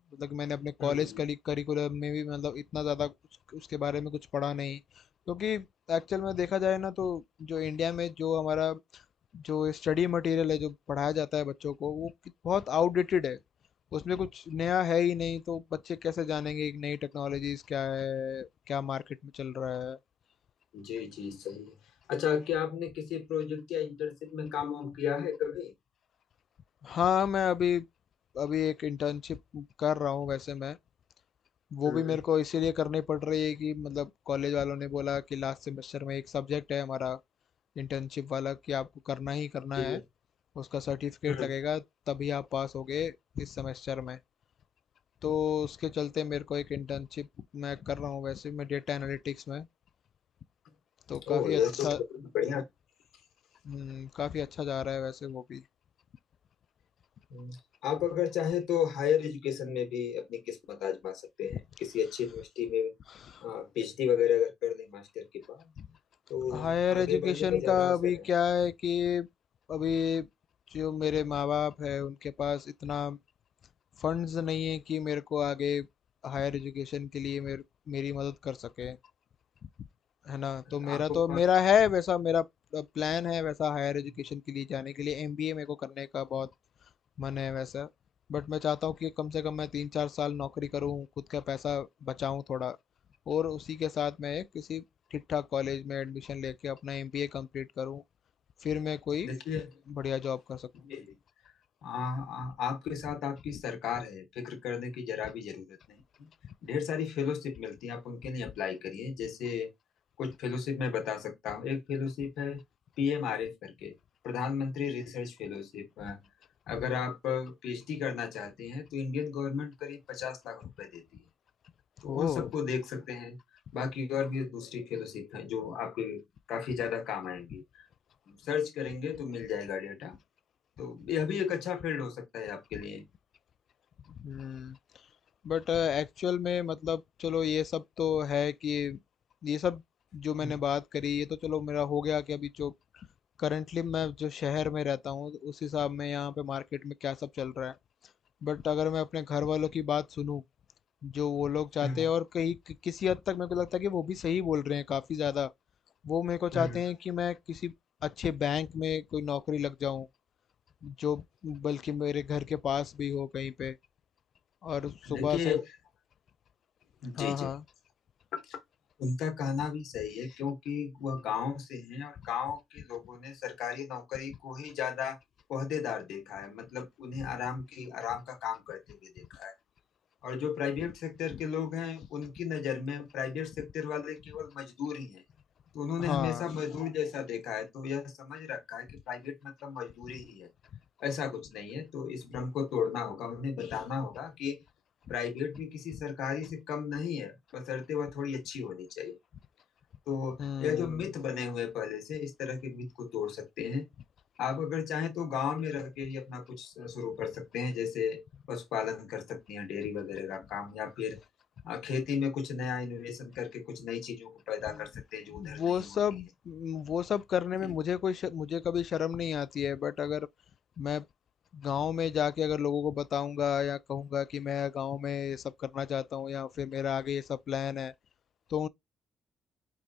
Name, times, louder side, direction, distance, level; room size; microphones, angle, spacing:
voice 1, 0.1-3.1 3.5-4.8 5.3-9.0 9.3-12.1 12.4-13.4 13.9-20.0 26.8-27.8 28.3-30.8 31.7-37.2 37.8-40.0 40.6-44.2 45.2-47.3 47.5-49.7 51.1-52.0 53.6-55.6 63.3-63.4 65.8-65.9 66.5-69.3 69.7-70.3 70.7-73.2 74.0-75.9 76.2-79.0 80.3-82.5 82.7-86.5 87.2-87.9 88.3-92.8 93.3-94.8 95.1-98.0 98.6-99.4 99.9-100.7 116.7-117.0 122.1-122.5 132.7-132.8 134.1-134.8 135.4-139.0 139.4-139.8 140.1-143.1 143.4-147.8 148.4-150.4 151.0-155.5 156.0-157.7 158.0-160.1 160.8-163.8 164.6-165.6 167.2-167.6 181.3-181.4 186.0-186.5 195.1-195.2 200.4-201.0 215.3-220.3 220.8-221.1 221.5-227.9 228.5-228.7, left 8 dB, 60° left, 0.3 m, -31 dB
voice 2, 0.8-1.2 20.7-21.7 22.1-25.7 31.8-32.2 39.8-40.0 41.3-41.5 51.3-52.6 57.3-57.6 57.8-62.9 63.4-65.7 66.3-68.3 80.7-81.4 99.2-99.7 100.8-101.2 101.8-106.3 106.6-109.7 110.2-112.6 113.0-114.0 114.2-116.3 116.7-121.2 122.0-123.4 123.7-126.2 126.5-127.9 128.3-130.2 130.8-133.1 140.4-140.6 151.8-152.1 156.5-156.9 165.0-165.6 167.0-167.5 168.3-168.6 169.0-175.2 175.5-179.5 180.2-185.2 185.7-190.5 191.0-194.6 195.1-199.2 200.1-203.9 204.4-211.2 211.6-216.0 217.6-217.7, left 7 dB, 85° left, 1.0 m, -34 dB
4.8 x 3.0 x 2.6 m
cardioid pair, 90°, 0 cm